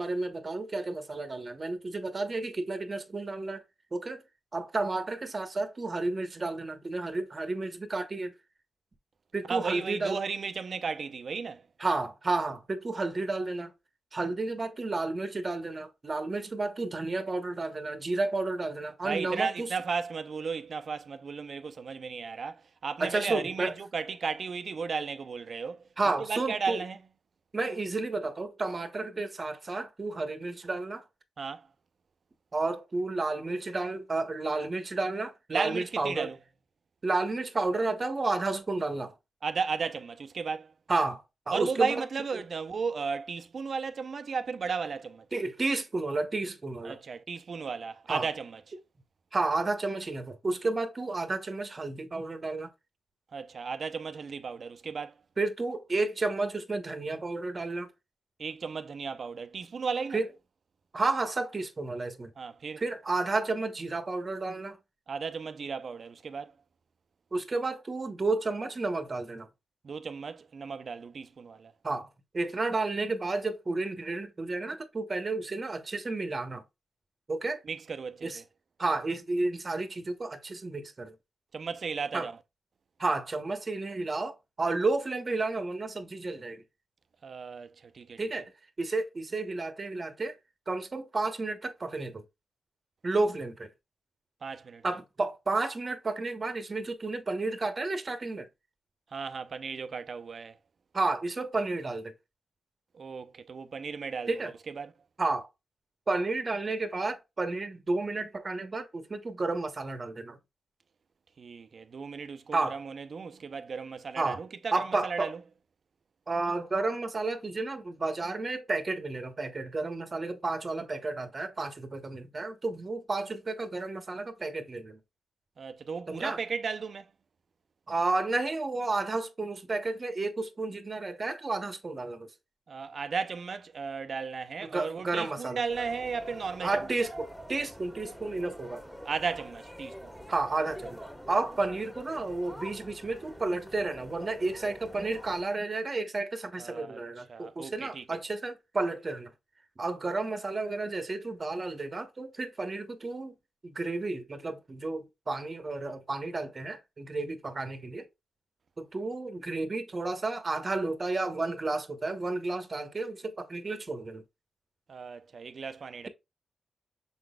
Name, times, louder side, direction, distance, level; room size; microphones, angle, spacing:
voice 1, 0.0-3.6 3.9-4.2 4.5-8.3 9.3-10.2 11.8-13.7 14.1-19.7 23.0-23.7 26.0-26.8 27.5-31.0 32.5-36.3 37.0-39.2 40.9-42.0 45.3-47.0 48.1-48.3 49.3-52.7 55.4-57.9 60.1-60.3 60.9-62.3 62.8-64.8 67.3-69.5 71.8-72.1 72.3-76.6 77.3-77.6 78.2-78.4 78.8-81.1 82.1-82.3 83.0-86.6 88.2-88.5 88.8-90.4 90.7-92.2 93.0-93.7 94.8-98.5 100.9-102.1 104.3-104.5 105.2-105.5 106.1-110.4 112.5-112.8 114.2-114.4 114.7-115.3 116.3-125.0 126.1-126.4 127.9-132.3 134.6-135.6 136.6-138.8 140.3-141.0 141.3-149.3 149.8-153.4 153.6-158.1 158.8-164.2, right 3 dB, 40° right, 1.0 m, -31 dB
voice 2, 9.5-11.7 19.0-25.9 26.3-27.0 31.4-31.7 35.5-36.4 39.4-40.7 41.5-45.3 46.8-48.6 53.3-55.2 58.4-60.2 62.4-62.8 65.1-66.6 69.8-71.7 77.6-78.4 81.5-82.4 87.2-88.2 94.4-94.8 99.1-100.6 102.9-104.4 104.7-104.9 111.4-115.4 125.6-127.1 132.7-136.9 139.0-140.2 146.6-147.0 147.3-148.1 164.9-166.1, right 5 dB, 60° right, 0.6 m, -35 dB
sound 1, 135.7-145.4, equal, 5° left, 1.8 m, -46 dB
5.8 x 3.9 x 2.3 m
cardioid pair, 50°, 0 cm